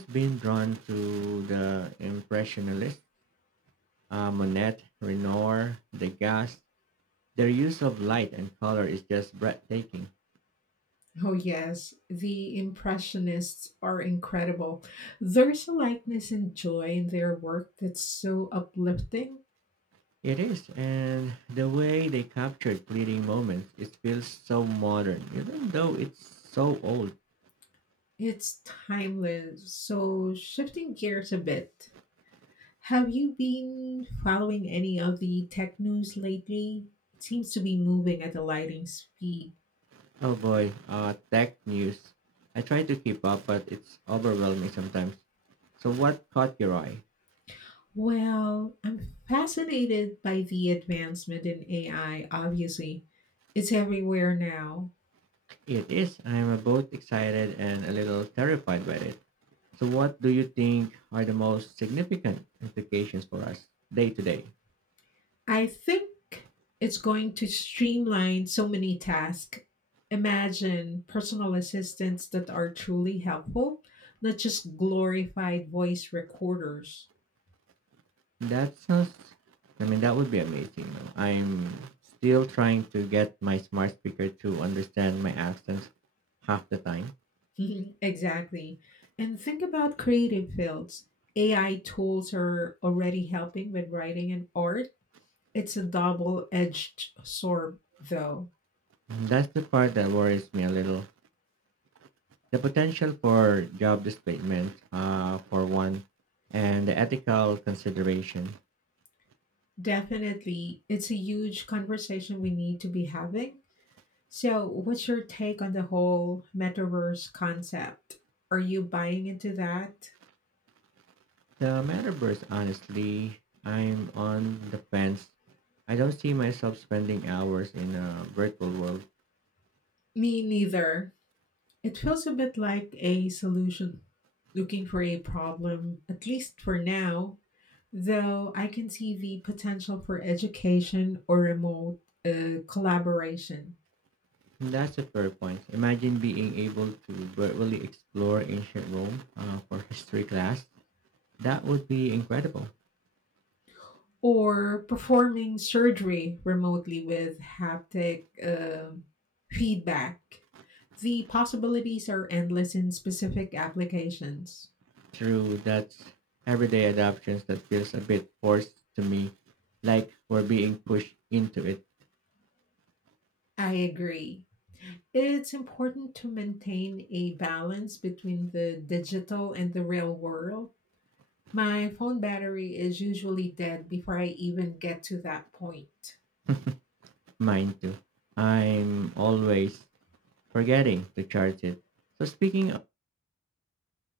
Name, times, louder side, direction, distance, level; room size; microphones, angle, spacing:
voice 1, 0.0-3.0 4.1-4.7 5.0-6.6 7.4-10.1 20.2-26.1 26.5-27.1 40.2-42.0 42.5-43.8 44.1-45.1 45.8-47.0 55.7-56.8 57.1-59.1 59.8-63.6 63.9-64.4 78.4-79.1 79.8-81.9 82.2-85.9 86.4-87.1 99.1-101.1 102.5-106.0 106.5-108.6 121.6-123.4 123.6-125.2 125.9-129.0 144.6-147.9 148.1-150.6 151.4-152.7 165.1-166.1 166.5-168.7 169.0-169.3 169.8-171.8 186.5-186.7 187.4-188.0 188.4-189.8 190.5-191.7 192.2-192.8, right 5 dB, 70° right, 0.4 m, -28 dB
voice 2, 11.1-13.5 13.8-19.4 28.2-31.6 32.8-36.9 37.2-39.5 47.5-53.0 53.6-54.9 65.5-66.4 66.8-69.6 70.1-77.0 87.6-88.7 89.2-91.0 91.4-94.9 95.5-98.5 109.8-113.6 114.3-117.9 118.5-120.1 130.2-131.1 131.8-134.0 134.5-137.4 137.9-141.9 142.2-143.7 153.7-154.0 154.2-159.0 159.5-160.1 161.0-164.6 173.6-174.4 174.8-180.7 181.5-186.1, left 2 dB, 35° left, 0.7 m, -30 dB
3.0 x 2.4 x 2.5 m
head